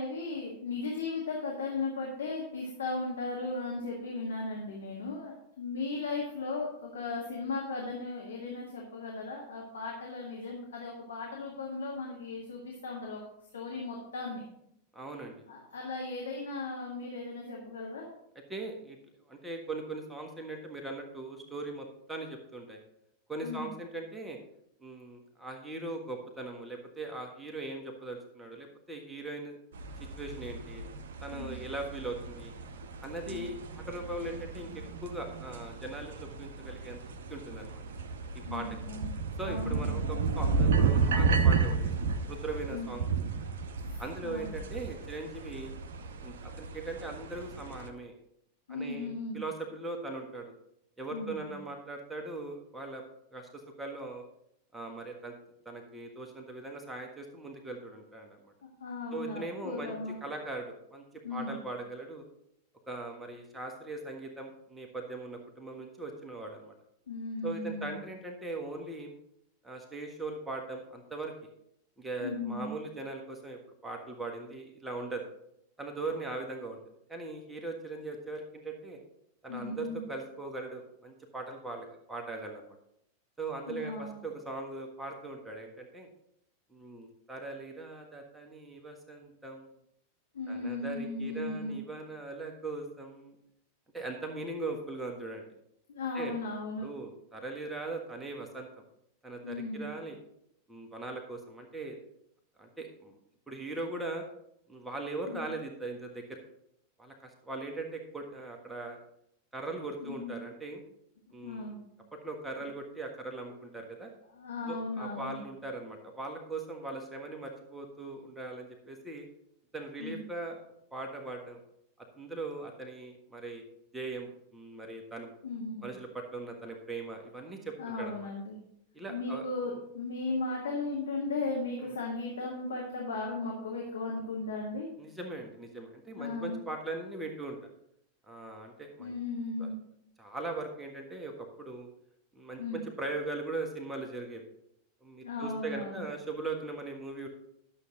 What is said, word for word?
అవి నిజ జీవిత కథలను బట్టే తీస్తా ఉంటారు అని చెప్పి విన్నానండి నేను. మీ లైఫ్‌లో ఒక సినిమా కథను ఏదైనా చెప్పగలరా? ఆ పాటలు నిజం అది ఒక పాట రూపంలో మనకి చూపిస్తా ఉంటారు. ఒక స్టోరీ మొత్తాన్ని. అవునండి. అ అలా ఏదైనా మీరేదైనా చెప్పగలరా? అయితే ఇట్లా అంటే కొన్ని కొన్ని సాంగ్స్ ఏంటంటే మీరన్నట్టు స్టోరీ మొత్తాన్ని చెప్తుంటాయి. కొన్ని హ్మ్. సాంగ్స్ ఏంటంటే హ్మ్. ఆ హీరో గొప్పతనము, లేకపోతే ఆ హీరో ఏం చెప్పదలుచుకున్నాడు, లేకపోతే హీరోయిన్ సిట్యుయేషన్ ఏంటి, తను హ్మ్. ఎలా ఫీల్ అవుతుంది అన్నది పాట రూపంలో ఏంటంటే ఇంకెక్కువగా ఆహ్, జనాల్ని చొప్పించగలిగేంత శక్తి ఉంటుందన్నమాట ఈ పాటకి. సో, ఇప్పుడు మనం ఒక సాంగ్ ఇప్పుడు 'నాగుల పాట' ఒకటి తీసుకుందాం. 'రుద్రవీణ' సాంగ్ తీసుకుందాం. అందులో ఏంటంటే చిరంజీవి హ్మ్. అతనికేంటంటే అందరూ సమానమే అనే హ్మ్. ఫిలాసఫీలో తనుంటాడు. ఎవరితోనన్నా మాట్లాడతాడు. వాళ్ళ కష్ట సుఖాల్లో ఆహ్, మరి త తనకి తోచినంత విధంగా సహాయం చేస్తూ ముందుకు వెళ్తుంటాడనమాట. సో, అవును. ఇతనేమో మంచి అద్భుతం. కళాకారుడు. మంచి పాటలు హ్మ్. పాడగలడు. ఒక మరి శాస్త్రీయ సంగీతం నేపథ్యం ఉన్న కుటుంబం నుంచి వచ్చినవాడనమాట. సో, ఇతని హ్మ్. తండ్రేంటంటే ఓన్లీ ఆహ్, స్టేజ్ షోలు పాడడం అంతవరకే. ఇంక హ్మ్. మామూలు జనాల కోసం ఎప్పుడు పాటలు పాడింది ఇలా ఉండదు. తన ధోరణి ఆ విధంగా ఉంటుంది. కానీ హీరో 'చిరంజీవి' వచ్చేవరకేంటంటే తను అందరితో హ్మ్. కలిసిపోగలడు. మంచి పాటలు పాడగ పాడగలడనమాట. సో, అందులో ఆ! ఫస్ట్ ఒక సాంగ్ పాడుతూ ఉంటాడు. ఏంటంటే హ్మ్. తరలిరాదతని వసంతం తనదరికి రాని హ్మ్. వనాల కోసం అంటే ఎంత మీనింగ్‌ఫుల్‌గా ఉంది చూడండి. అంటే అవునవును. ఇప్పుడు తరలిరాద తనే వసంతం తన దరికి హ్మ్. రాని హ్మ్. వనాల కోసం అంటే, అంటే హ్మ్. ఇప్పుడు హీరో గూడా వాళ్ళెవరు రాలేదు ఇంత ఇంత దగ్గరికి. వాళ్ళ కష్ట వాళ్ళేంటంటే కొట్ ఆహ్, అక్కడ కర్రలు కొడుతూ ఉంటారు. అంటే ఆ! హ్మ్. అప్పట్లో కర్రలు కొట్టి ఆ కర్రలు అమ్ముకుంటారు కదా! సో, ఆ అవునవును. వాళ్ళుంటారనమాట. వాళ్ళ కోసం వాళ్ళ శ్రమని మర్చిపోతూ ఉండాలని చెప్పేసి ఇతను హ్మ్. రిలీఫ్‌గా ఒక పాట పాడడం. అందులో అతని మరి ధ్యేయం హ్మ్. మరి తను హుహు. మనుషుల పట్ల ఉన్న తన ప్రేమ ఇవన్నీ చెప్తుంటాడనమాట. అవునండి. ఇలా ఆహ్, మీకు హ్మ్. మీ మాటలు వింటుంటే మీకు హ్మ్. సంగీతం పట్ల బాగా మక్కువ ఎక్కువనుకుంటా అండి? నిజమే అండి. నిజమే. అంటే ఆ! మంచి మంచి పాటలన్నీ వింటూ ఉంటా. ఆహ్, అంటే మం స హ్మ్. చాలా వరకేంటంటే ఒకప్పుడు మంచి హ్మ్. మంచి ప్రయోగాలు గూడా సినిమాలో జరిగేవి. మీరు చూస్తే గనక అవునవును. 'శుభలగ్నం' అనే మూవీ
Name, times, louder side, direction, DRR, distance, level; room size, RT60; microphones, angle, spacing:
voice 1, 0.0-13.2 13.5-14.4 15.5-18.1 23.4-23.7 31.3-31.5 33.3-33.5 38.5-39.1 39.4-40.0 42.7-42.9 43.8-44.5 48.7-49.4 51.1-51.5 58.8-60.2 61.2-61.6 67.1-68.0 72.2-72.7 79.5-80.0 83.7-84.2 90.3-91.8 95.9-96.9 99.4-99.9 105.3-105.5 110.0-110.3 111.4-111.8 114.3-115.4 120.0-120.2 125.4-125.9 127.8-128.6 129.1-134.9 136.2-136.6 139.0-139.8 142.6-142.8 145.2-146.0, left 3 dB, 65° left, -2 dB, 1.7 m, -36 dB
voice 2, 14.9-15.4 18.5-19.0 19.3-22.8 23.3-24.4 24.8-29.6 30.2-30.8 31.2-32.5 33.0-34.7 35.0-36.1 36.4-37.0 37.3-37.8 38.5-38.7 39.4-43.1 43.3-43.5 44.0-45.7 46.2-48.1 48.7-50.5 51.0-53.0 53.3-54.2 54.7-55.3 55.6-58.5 59.1-59.9 60.2-61.0 61.3-62.2 62.9-66.7 67.4-69.1 69.6-71.5 72.0-75.2 75.8-76.8 77.1-79.0 79.4-82.8 83.4-86.1 86.7-89.7 90.5-93.4 93.9-95.5 96.1-96.3 96.8-98.7 99.2-100.2 100.7-102.0 102.6-103.1 103.5-104.2 104.7-106.4 107.0-109.0 109.5-110.8 111.3-111.8 112.2-114.1 114.7-119.3 119.7-120.6 120.9-121.6 122.2-123.6 123.9-125.3 125.8-128.3 128.9-129.5 131.8-131.9 135.0-137.7 138.3-139.1 139.6-139.7 140.2-141.9 142.3-144.4 145.0-147.3, right 2 dB, 10° right, 2 dB, 1.4 m, -40 dB
sound 1, 29.7-47.9, right 5 dB, 60° right, 0.9 m, -33 dB
11.5 x 7.1 x 3.8 m, 0.75 s
figure-of-eight pair, 90°, 0 cm